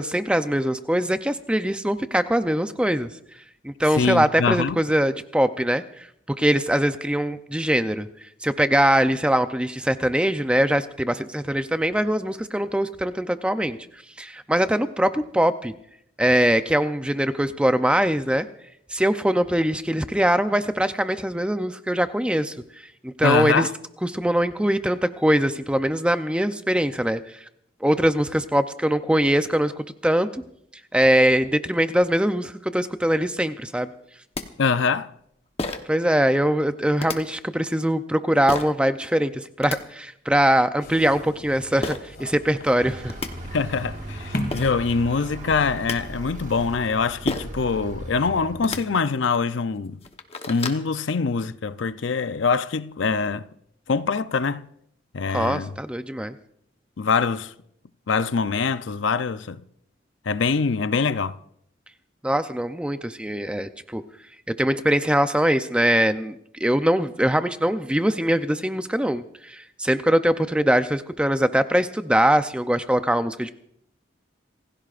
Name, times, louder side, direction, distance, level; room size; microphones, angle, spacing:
voice 1, 0.0-3.1 3.6-6.1 6.4-8.1 8.4-13.8 14.2-15.7 16.2-18.5 18.9-22.5 23.0-23.7 24.0-27.4 27.8-29.7 30.0-30.4 30.9-33.9 35.9-43.1 55.3-56.3 62.2-64.0 64.6-66.3 66.6-73.5, right 1 dB, 5° right, 0.5 m, -22 dB
voice 2, 3.9-4.8 23.2-23.7 34.6-35.1 43.5-50.0 50.5-53.5 53.9-54.7 55.1-55.7 57.0-57.5 58.1-59.6 60.3-61.4, left 5 dB, 80° left, 0.6 m, -24 dB
sound 1, 34.0-34.1 34.3-34.4 35.6-36.0 37.0-37.2 38.5-38.7 39.4-39.8 41.8-42.0 42.8-42.9 43.1-43.3 44.2-44.3 44.5-44.7 45.5-46.0 47.3-47.6 48.5-48.8 49.4-49.5 49.9-50.8, left 2 dB, 30° left, 1.0 m, -30 dB
sound 2, 40.8-45.6, left 1 dB, 50° left, 1.9 m, -37 dB
Vehicle, 42.8-49.2, right 1 dB, 40° right, 1.2 m, -37 dB
27.0 x 16.0 x 2.5 m
head